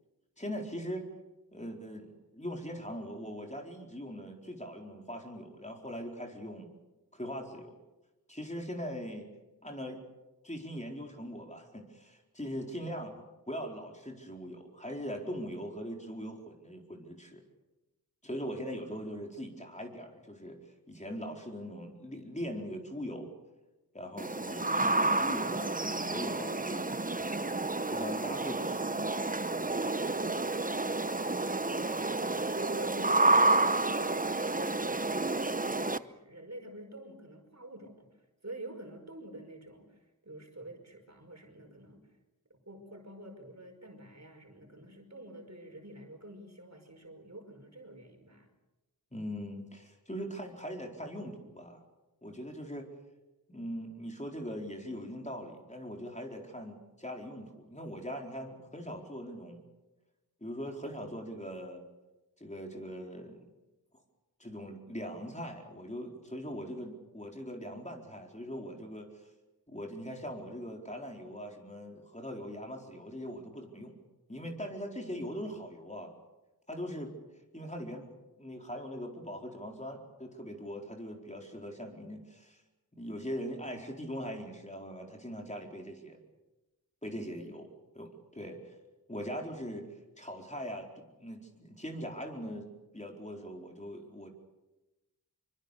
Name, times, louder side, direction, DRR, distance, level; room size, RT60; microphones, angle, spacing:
voice 1, 0.4-1.1 1.5-6.7 7.1-7.8 8.3-9.3 9.6-10.0 10.4-17.4 18.2-23.3 23.9-27.4 27.9-29.8 49.1-51.8 52.2-52.9 53.5-59.6 60.4-61.8 62.4-63.4 64.4-69.3 69.7-73.9 74.3-76.1 76.7-77.1 77.5-78.1 78.4-82.6 82.9-86.2 87.0-87.7 87.9-88.8 89.1-92.7 92.9-94.3, equal, 20° left, 1 dB, 4.4 m, -41 dB
sound 1, 24.2-36.0, right 2 dB, 25° right, 0.8 m, -30 dB
voice 2, 30.1-42.1 42.5-48.5 87.3-87.4, right 1 dB, 45° right, 3 dB, 5.2 m, -48 dB
25.5 x 24.5 x 6.7 m, 1.0 s
wide cardioid pair, 55°, 36 cm